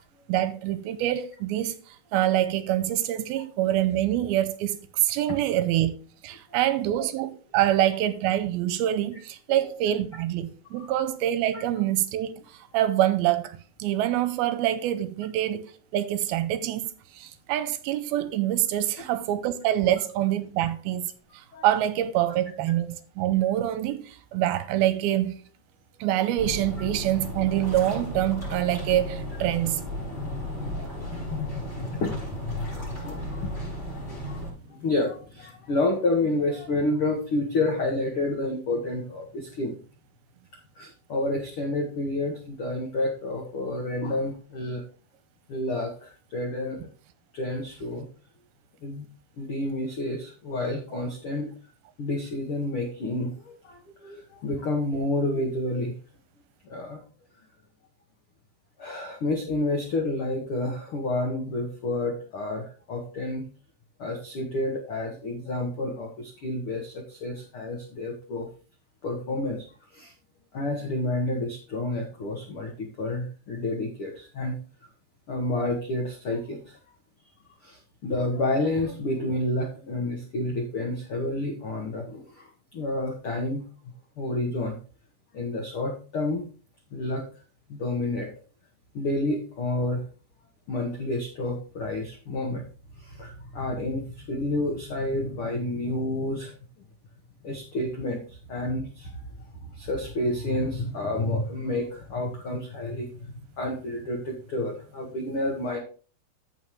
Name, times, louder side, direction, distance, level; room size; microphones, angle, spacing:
voice 1, 0.3-5.9 6.2-25.4 26.0-29.8, right 12 dB, 80° right, 2.4 m, -26 dB
sound 1, 26.4-34.5, equal, 15° left, 5.5 m, -35 dB
voice 2, 30.1-34.4 34.7-39.8 40.7-44.8 45.5-46.9 47.3-48.1 48.8-49.0 49.4-51.5 52.0-56.0 56.6-57.0 58.8-63.5 64.0-68.5 69.0-70.1 70.5-74.5 75.3-76.8 77.6-83.6 84.2-84.8 85.3-86.4 86.9-87.3 87.7-88.3 88.9-90.0 90.7-92.7 93.0-96.6 97.4-99.2 99.7-103.3 103.6-105.8, left 2 dB, 80° left, 1.2 m, -30 dB
15.0 x 5.6 x 3.1 m
omnidirectional pair, 4.5 m